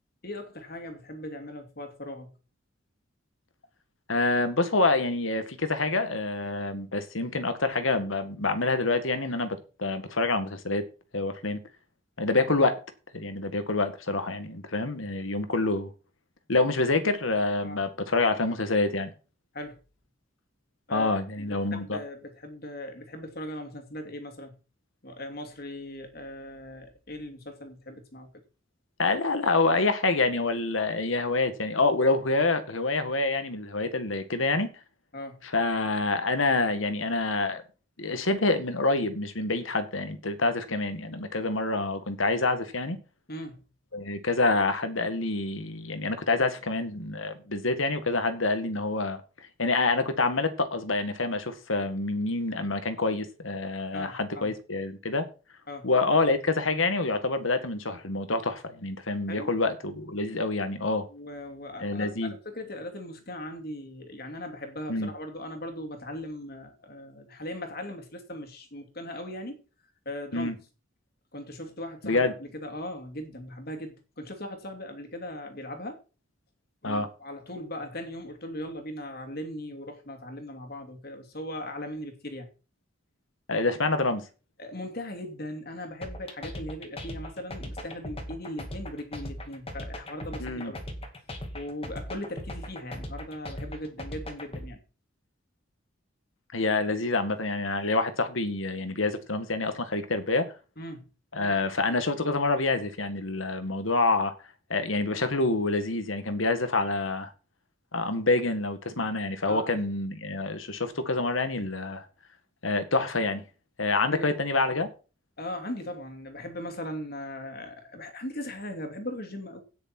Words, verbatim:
ايه اكتر حاجة بتحب تعملها في وقت فراغك؟ آآ بُص، هو يعني في كذا حاجة آآ بس يمكن أكتر حاجة ب باعملها دلوقتي يعني إن أنا بت باتفرّج على مسلسلات وأفلام، ده بياكل وقت، يعني ده بياكل وقت بصراحة يعني أنت فاهم، آآ اليوم كُلّه لو مش باذاكر ب اه، باتفرّج على أفلام ومسلسلات يعني. حلو. آه، آه، يعني لو بتحب الموضوع بتحب بتحب تتفرج على مسلسلات ايه مثلا؟ آه، مصري. آه، ايه المسلسل اللي بتحب تسمعه كده؟ آه، لا، لأ، هو أي حاجة يعني هو ال هي هوايات يعني آه، ولو هواية هواية هواية يعني من الهوايات اللي كده يعني، اه، فأنا يعني أنا شِبه من قريب مش من بعيد حتى يعني ابتديت أعزف كمان، يعني أنا كذا مرّة كنت عايز أعزف يعني امم كذا حد قال لي يعني أنا كنت عايز أعزف كمان بالذات يعني، وكذا حد قال لي إن هو يعني أ أنا كنت عمّال أتطقّص بقى يعني فاهم، أشوف م مين أمّا مكان كويس آآ، اه، حد كويس فاهم. آآ، كده، اه، وآه لقيت كذا حاجة يعني، ويعتبر بدأت من شهر، الموضوع تحفة يعني أنت فاهم، حلو. بياكل وقت ولذيذ أوي يعني آه، و... آآ، وانا انا لذيذ. فكره الالات الموسيقيه عندي، يعني انا بحبها بصراحه. إمم، برضو انا برضو بتعلم، آه، حاليا بتعلم بس لسه مش متقنها قوي يعني. إمم، درامز. كنت شفت واحد صاحبي بجد؟ قبل كده، اه جدا بحبها جدا. كنت شفت واحد صاحبي قبل كده بيلعبها، آه، وعلى طول بقى تاني يوم قلت له يلا بينا علمني، ورحنا اتعلمنا مع بعض وكده. بس هو اعلى مني بكتير يعني. ده اشمعنى درامز؟ ممتعة جدا. انا بحب الحاجات اللي هي بيبقى فيها مثلا بستخدم ايدي الاثنين ورجلي الاثنين، فالحوار ده بسطني إمم، قوي. وبقى كل تركيزي فيها، يعني الحوار ده بحبه جدا جدا جدا يعني. هي لذيذة عامةً يعني، أنا ليّا واحد صاحبي يعني بيعزف درامز يعني أصلًا خريج تربية امم آآ، فأنا شُفته كذا مرّة بيعزف، يعني الموضوع آآ، يعني بيبقى شكله لذيذ، يعني كان بيعزف على Unbegin لو تسمع عنها يعني، فهو اه، كان يعني ش شُفته كذا مرّة يعني ال آآ، تحفة يعني. آآ، عندك هوايات تانية بقى على كده؟ اه، عندي طبعا. بحب مثلا، آه، بح... عندي كذا حاجة. بحب اروح الجيم قوي.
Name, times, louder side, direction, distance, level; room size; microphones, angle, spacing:
voice 1, 0.2-2.4 17.6-17.8 19.5-19.8 20.9-24.6 25.0-28.4 35.1-35.4 43.3-43.6 53.9-54.5 55.7-55.9 59.3-59.5 61.1-69.6 70.0-70.6 71.3-76.0 76.8-82.5 84.6-90.8 91.5-94.8 100.8-101.1 109.5-109.7 114.1-114.3 115.4-119.6, left 1 dB, 50° left, 2.7 m, -39 dB
voice 2, 4.1-10.8 11.1-11.6 12.2-12.8 13.1-15.9 16.5-19.1 20.9-22.0 29.0-34.7 35.4-37.6 38.0-43.0 43.9-49.2 49.6-55.3 55.8-61.1 61.8-62.3 64.9-65.1 70.3-70.5 72.0-72.3 76.8-77.1 83.5-84.2 90.4-90.7 96.5-100.5 101.3-104.3 104.7-107.3 107.9-112.1 112.6-113.4 113.8-114.9, left 3 dB, 85° left, 1.9 m, -27 dB
sound 1, 86.0-94.7, left 1 dB, 30° left, 2.2 m, -38 dB
16.5 x 6.7 x 4.5 m
head